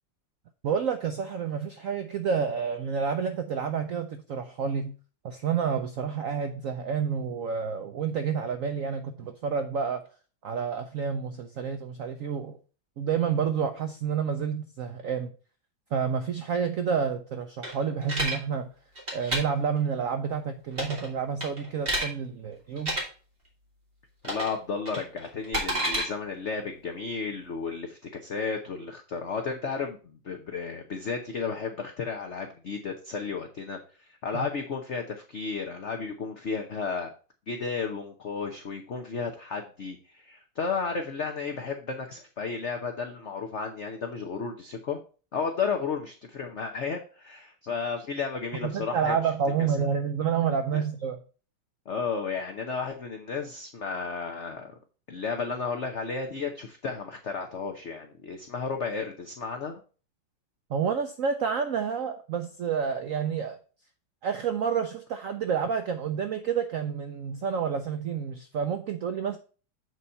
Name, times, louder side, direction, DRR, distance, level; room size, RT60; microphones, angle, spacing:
voice 1, 0.6-4.9 5.2-10.1 10.4-12.6 13.0-15.3 15.9-18.7 19.1-22.9 34.3-34.5 48.6-51.2 60.7-63.6 64.2-69.4, right 6 dB, 85° right, 8 dB, 0.7 m, -29 dB
sound 1, 17.6-18.4 19.0-19.4 20.7-21.1 21.4-22.1 22.8-23.0 24.2-24.6 24.9-26.1, right 1 dB, 30° right, 2.6 m, -29 dB
voice 2, 24.2-37.1 37.5-45.0 45.3-49.2 50.7-50.8 51.9-54.7 55.1-59.8, left 5 dB, 55° left, 4 dB, 0.8 m, -33 dB
7.8 x 4.2 x 5.4 m, 0.37 s
omnidirectional pair, 2.2 m